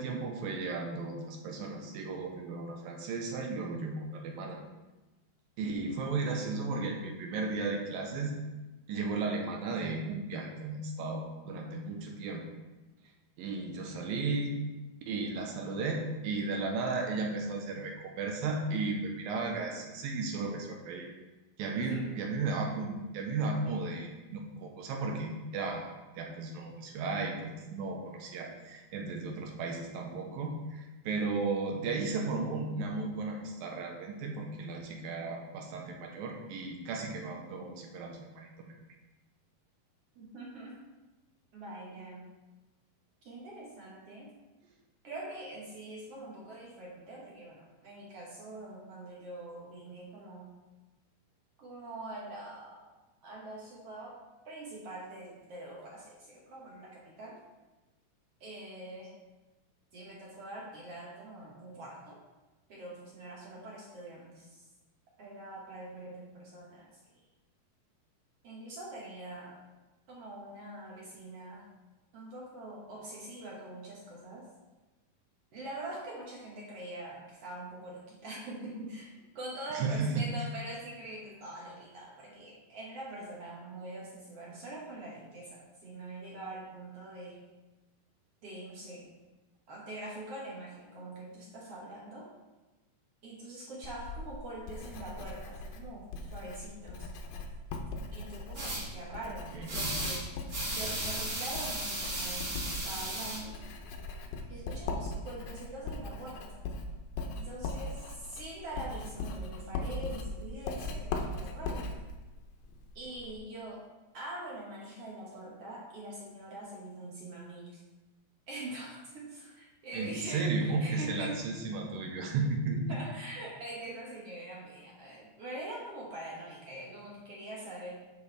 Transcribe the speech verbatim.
tiempo fue llegando otras personas. Llegó primero una francesa y luego llegó una alemana. Y fue muy gracioso porque en mi primer día de clases llegó la alemana de un viaje que había estado durante mucho tiempo. Y yo salí y la saludé y de la nada ella empezó a hacerme conversa y me miraba graciosa y solo me sonreí. Y a mí, y a mí me daba como, y a mí me daba como de, no, como cosa porque era ya pues no, una ciudad y pues no conocía gente de otros países tampoco. Pero de ahí se formó una muy buena amistad realmente porque la chica era bastante mayor y casi que me adoptó como si fuera su hermanito menor. Vaya, qué interesante. Creo que sí es como un poco diferente porque, bueno, en mi caso, cuando yo vine como, como a la, a la ciudad principal de, de Europa, por así decirlo, bueno, la capital, eh, sí me tocó alquilar como un cuarto, pero pues no era solo para estudiantes, era para diferentes personas y incluso tenía como una vecina un poco obsesiva con muchas cosas. La verdad es que mucha gente creía que estaba un poco loquita. Con todo el respeto, pero sí creía que estaba loquita, porque era una persona muy obsesiva, no solo con la limpieza, sino he llegado al punto de, de, no sé, te grafico la imagen, como que tú estás hablando y tú escuchabas como golpes en la puerta, así como suavecitos. Y tú como, qué raro, porque de repente estaba hablando y escuchamos golpecitos en la puerta. Entonces, sin dar aviso, me paré, subí y dije, qué raro. Y yo abro la manija de la puerta y la señora se vino encima mío. Entonces, yo ¿En dije, serio? ¿Cómo que se lanzó encima tuyo? es que esa señora era media, pero era como paranoica, ella como que quería saber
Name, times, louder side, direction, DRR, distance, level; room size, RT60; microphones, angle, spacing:
voice 1, 0.0-4.6 5.6-8.4 8.9-12.4 13.4-14.6 15.1-21.1 21.6-38.7 79.7-80.3 99.5-99.9 119.9-123.0, right 3 dB, 75° right, 1 dB, 2.6 m, -34 dB
voice 2, 21.7-22.1 40.1-40.7 41.5-42.2 43.2-44.3 45.0-50.5 51.6-52.8 53.2-54.1 54.4-57.4 58.4-59.1 59.9-62.2 62.7-64.7 65.2-66.9 67.1-67.2 68.4-69.6 70.1-71.6 72.1-74.5 75.5-79.1 79.3-87.4 88.4-89.1 89.7-92.3 93.2-97.1 98.1-100.3 100.7-103.5 104.5-106.5 107.2-111.9 112.9-113.8 114.1-117.8 118.5-121.4 122.9-128.0, right 2 dB, 55° right, -3 dB, 1.8 m, -44 dB
Writing, 93.8-113.4, left 3 dB, 80° left, 2.7 m, -40 dB
sound 1, 98.5-98.8 99.7-100.2 100.5-103.4, right 1 dB, 35° right, 3.8 m, -35 dB
9.8 x 6.7 x 3.4 m, 1.1 s
omnidirectional pair, 4.4 m